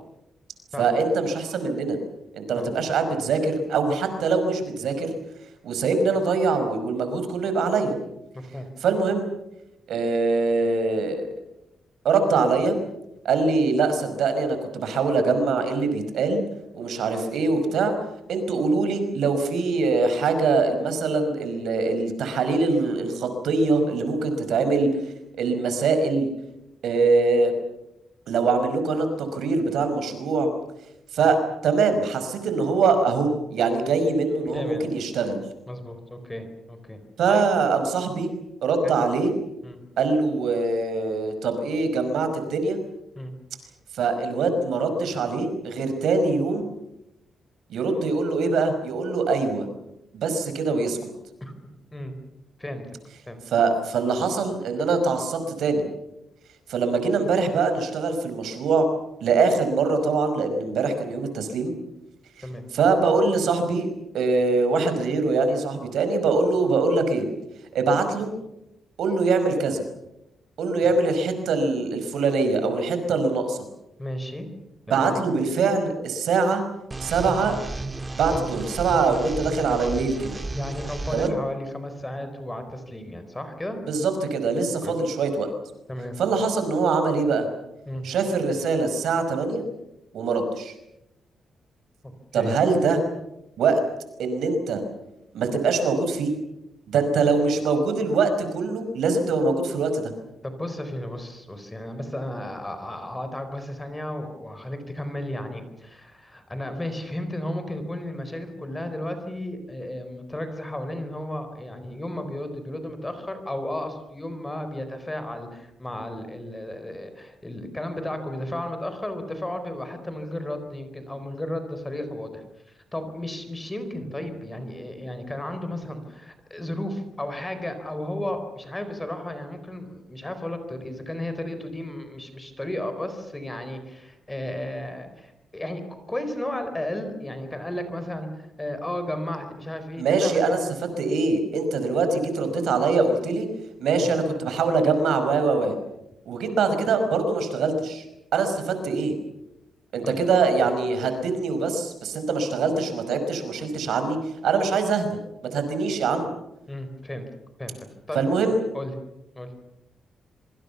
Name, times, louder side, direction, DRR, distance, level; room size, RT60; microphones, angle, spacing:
voice 1, 0.8-2.0 2.3-5.1 5.6-8.0 8.8-9.3 9.9-11.3 12.0-12.7 13.2-16.4 16.7-18.0 18.3-25.0 25.4-26.3 26.8-27.5 28.3-30.5 31.1-31.4 31.6-35.4 37.2-38.3 38.6-39.3 40.0-42.8 43.9-46.7 47.7-49.7 50.1-51.0 53.5-55.9 56.7-58.9 59.2-61.7 62.7-63.9 64.1-67.3 67.7-68.3 69.0-69.8 70.6-73.6 74.9-76.6 77.0-77.6 78.1-80.4 81.1-81.4 83.9-85.5 86.2-87.5 88.0-89.6 90.1-90.7 92.3-93.0 93.6-93.8 94.2-94.8 95.3-96.3 96.9-100.1 140.0-140.6 141.0-143.5 143.8-145.8 146.3-148.1 148.3-149.2 149.9-154.2 154.4-155.1 155.5-156.3 158.1-158.6, right 4 dB, 80° right, 8 dB, 5.4 m, -23 dB
voice 2, 8.3-8.7 31.2-31.3 34.4-34.9 35.7-37.0 37.3-37.5 38.8-38.9 39.6-39.8 43.2-43.3 51.4-51.5 51.9-52.1 52.6-52.9 53.3-53.4 62.4-62.6 70.8-70.9 74.0-74.5 74.9-75.2 80.5-83.8 84.8-84.9 85.9-86.2 87.9-88.0 92.3-92.6 100.4-122.4 122.9-135.8 136.1-140.7 143.9-144.1 150.0-150.2 156.7-157.3 157.6-158.2 158.7-158.9 159.3-159.5, left 1 dB, 10° left, 8 dB, 4.5 m, -33 dB
sound 1, 76.9-81.3, right 2 dB, 20° right, 2.1 m, -33 dB
26.5 x 24.5 x 7.1 m, 0.87 s
cardioid pair, 125°, 0 cm